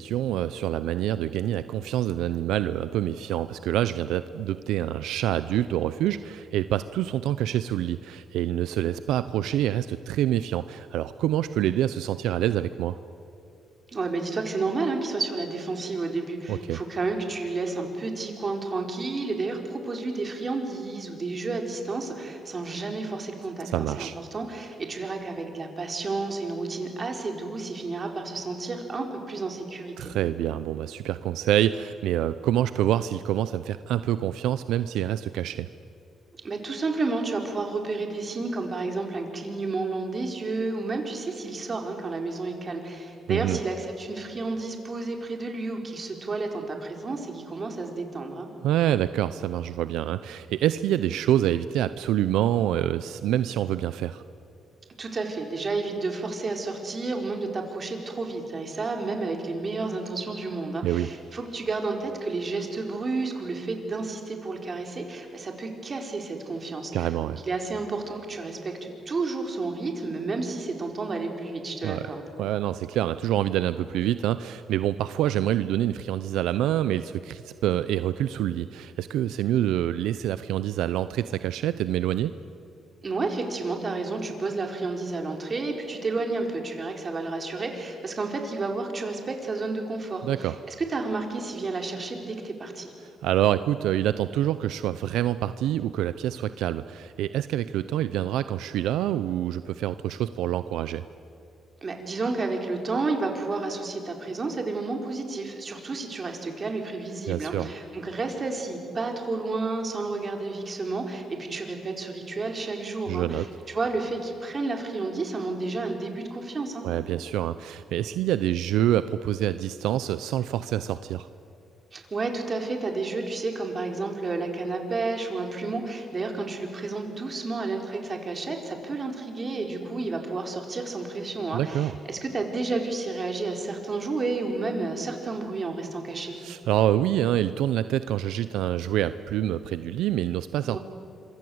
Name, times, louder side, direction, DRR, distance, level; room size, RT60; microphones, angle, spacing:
voice 1, 0.0-13.0 16.5-16.8 23.7-24.2 30.0-35.7 43.3-43.6 48.6-54.2 60.8-61.1 66.9-67.4 71.8-72.1 72.4-82.3 90.2-90.5 93.2-101.0 107.3-107.7 113.1-113.4 116.8-121.3 131.5-131.9 136.4-140.8, right 12 dB, 85° right, 13 dB, 0.6 m, -26 dB
voice 2, 13.9-30.1 36.4-48.5 55.0-67.1 67.4-72.3 83.0-92.9 101.8-116.8 121.9-136.4 140.6-140.8, right 3 dB, 35° right, 2 dB, 4.6 m, -31 dB
26.5 x 25.0 x 8.0 m, 2.6 s
cardioid pair, 90°, 0 cm